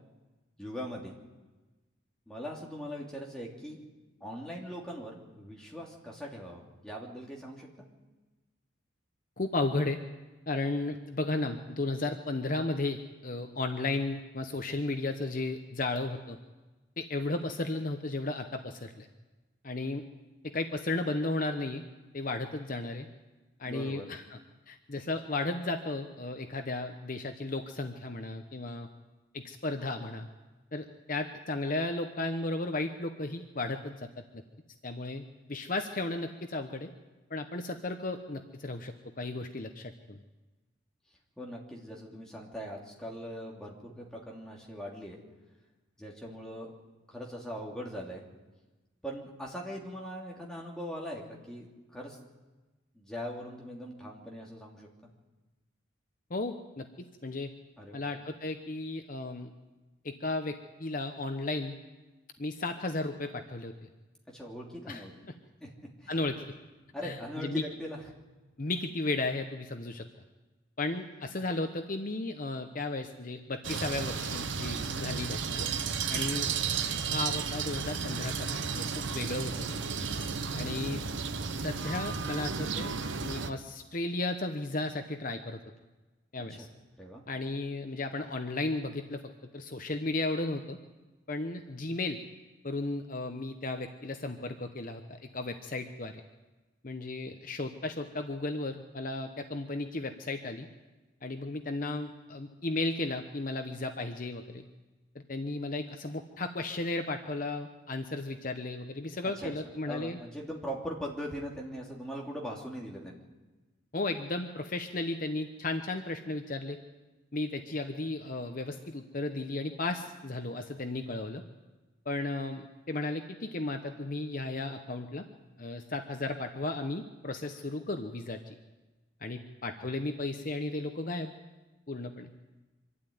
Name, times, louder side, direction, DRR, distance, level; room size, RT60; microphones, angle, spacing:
voice 1, 0.6-1.2 2.3-3.8 4.2-7.9 23.6-24.1 41.4-45.2 46.0-46.7 47.1-48.2 49.0-52.2 52.9-54.9 57.8-58.0 64.3-65.1 65.6-65.7 66.0-66.1 66.9-68.0 80.4-80.5 86.5-86.7 87.0-87.2 109.4-109.5 109.9-113.2, equal, 5° left, -2 dB, 2.8 m, -41 dB
voice 2, 9.4-10.0 10.5-16.4 17.0-19.1 19.6-20.0 20.4-21.8 22.1-23.1 23.6-24.4 24.7-28.9 29.3-30.3 30.7-34.1 34.8-36.9 37.3-40.2 56.3-56.9 57.2-57.5 57.9-59.5 60.0-61.8 62.4-63.9 64.9-65.0 66.1-66.5 67.0-67.6 68.6-70.1 70.8-75.6 76.1-76.5 76.8-79.9 80.5-81.0 81.6-85.6 86.3-86.7 87.3-89.2 89.5-90.8 91.3-92.2 92.6-96.2 96.8-100.7 101.2-104.6 105.1-110.2 113.9-116.8 117.3-121.4 122.1-125.2 125.6-128.5 129.2-131.3 131.9-132.3, left 2 dB, 40° left, 6 dB, 0.9 m, -34 dB
sound 1, 73.6-83.5, right 5 dB, 65° right, 0.9 m, -33 dB
25.0 x 12.5 x 9.4 m, 1.2 s
head